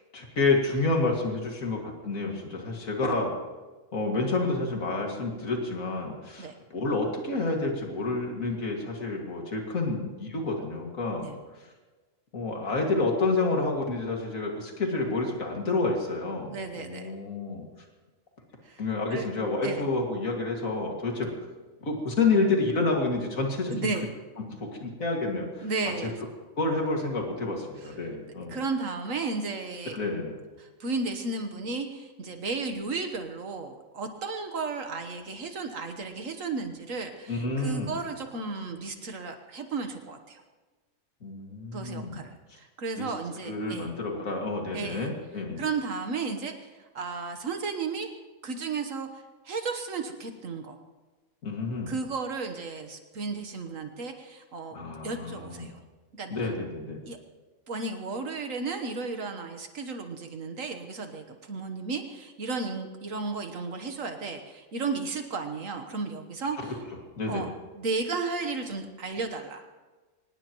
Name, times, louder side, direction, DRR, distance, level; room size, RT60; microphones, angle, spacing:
voice 1, 0.1-3.3 3.9-11.3 12.3-17.7 18.8-21.3 21.8-23.8 24.6-26.1 26.6-28.6 29.9-30.4 37.3-37.9 41.2-42.2 43.0-43.1 43.4-45.6 51.4-51.9 54.7-55.7 56.3-57.0 67.2-67.5, left 3 dB, 85° left, 0 dB, 2.6 m, -29 dB
voice 2, 16.5-17.1 18.6-18.8 19.1-19.3 19.6-19.8 23.7-24.1 25.6-26.2 27.8-27.9 28.5-30.0 30.6-40.4 41.7-43.9 44.7-45.1 45.6-48.1 48.4-50.8 51.9-55.7 56.2-56.3 57.1-57.2 57.7-66.8 67.3-67.5 67.7-69.7, right 4 dB, 75° right, 5 dB, 1.6 m, -34 dB
24.0 x 20.0 x 3.1 m, 1.3 s
omnidirectional pair, 1.4 m